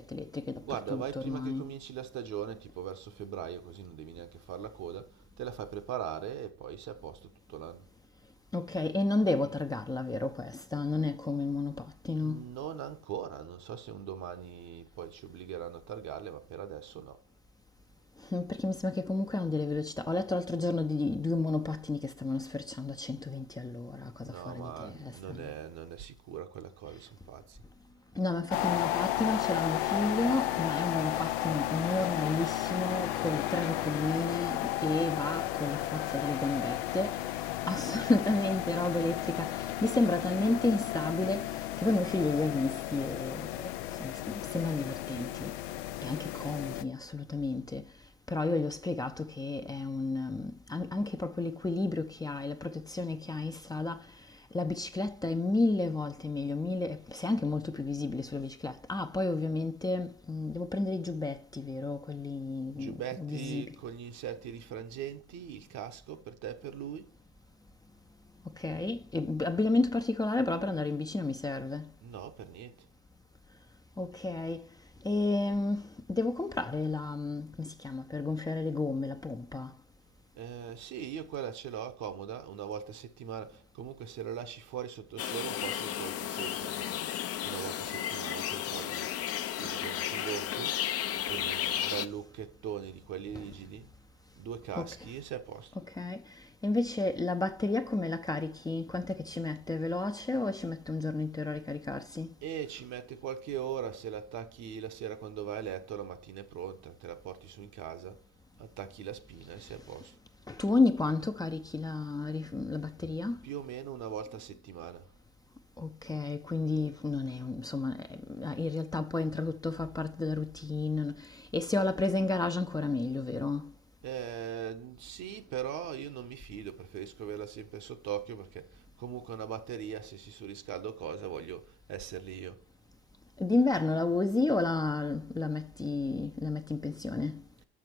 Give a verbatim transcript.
elettriche dappertutto. Guarda, vai prima ormai. Che cominci la stagione, tipo verso febbraio, così non devi neanche fare la coda, te la fai preparare e poi sei a posto tutto l'anno. Ok, e non devo targarla, vero questa? Non è come il monopattino? Non ancora, non so se un domani poi ci obbligheranno a targarle, ma per adesso no. Perché mi sembra che comunque hanno delle velocità. Ho letto l'altro giorno di due monopattini che stavano sferciando a centoventi all'ora, cosa no, fuori di testa. Non è, non è sicura quella cosa, sono pazzi. No, ma infatti il monopattino ce l'ha mio figlio, ma è un monopattino normalissimo, con le tre rotelline e va con la forza delle gambette. Assolutamente roba elettrica, mi sembra talmente instabile che poi mio figlio li ha visti e insomma, sembrano divertenti e anche comodi assolutamente, però io gli ho spiegato che è un anche proprio l'equilibrio che ha e la protezione che ha in strada. La bicicletta è mille volte meglio, mille, sei anche molto più visibile sulla bicicletta. Ah, poi ovviamente mh, devo prendere i giubbetti, vero? Quelli giubbetti visibili. Con gli inserti rifrangenti, il casco per te e per lui. Ok, e abbinamento particolare però per andare in bici non mi serve? No, per niente. Ok, e devo comprare la, come si chiama, per gonfiare le gomme, la pompa? Eh, sì, io quella ce l'ho, comoda, una volta a settimana. Comunque se la lasci fuori sotto il sole un po' si una volta a settimana, un bel lucchettone di quelli rigidi, due caschi okay. E sei a posto. Ok. Invece la batteria come la carichi? Quant'è che ci mette? È veloce o ci mette un giorno intero a ricaricarsi? E ci mette qualche ora, se la attacchi la sera quando vai a letto, la mattina è pronta, te la porti su in casa, attacchi la spina e sei a posto. Tu ogni quanto carichi la, la batteria? Più o meno una volta a settimana. Ok, quindi non è, insomma, in realtà poi entra tutto a far parte della routine. E se ho la presa in garage ancora meglio, vero? Eh, sì, però io non mi fido, preferisco averla sempre sott'occhio perché comunque una batteria, se si surriscalda o cosa, voglio esserli io. D'inverno la usi o la, la metti, la metti in pensione?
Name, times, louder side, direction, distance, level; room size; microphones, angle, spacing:
voice 1, 0.0-1.7 8.5-12.4 18.2-25.5 28.1-45.5 46.0-47.8 48.3-63.8 68.5-71.9 74.0-74.7 75.0-79.7 93.3-93.5 94.7-95.1 95.8-102.4 110.5-113.4 115.8-123.7 133.4-137.4, left 3 dB, 10° left, 0.7 m, -32 dB
voice 2, 0.6-5.1 5.4-7.9 12.2-17.2 24.2-27.6 62.7-67.1 72.0-72.7 80.3-87.0 87.4-89.1 89.6-90.7 91.3-93.9 94.4-95.7 102.4-108.2 108.6-110.1 113.4-115.1 124.0-132.6, right 9 dB, 60° right, 1.2 m, -40 dB
sound 1, 28.5-46.8, left 15 dB, 75° left, 0.6 m, -33 dB
sound 2, 85.2-92.1, left 11 dB, 45° left, 0.8 m, -34 dB
6.6 x 6.1 x 4.6 m
hypercardioid pair, 80°, 33 cm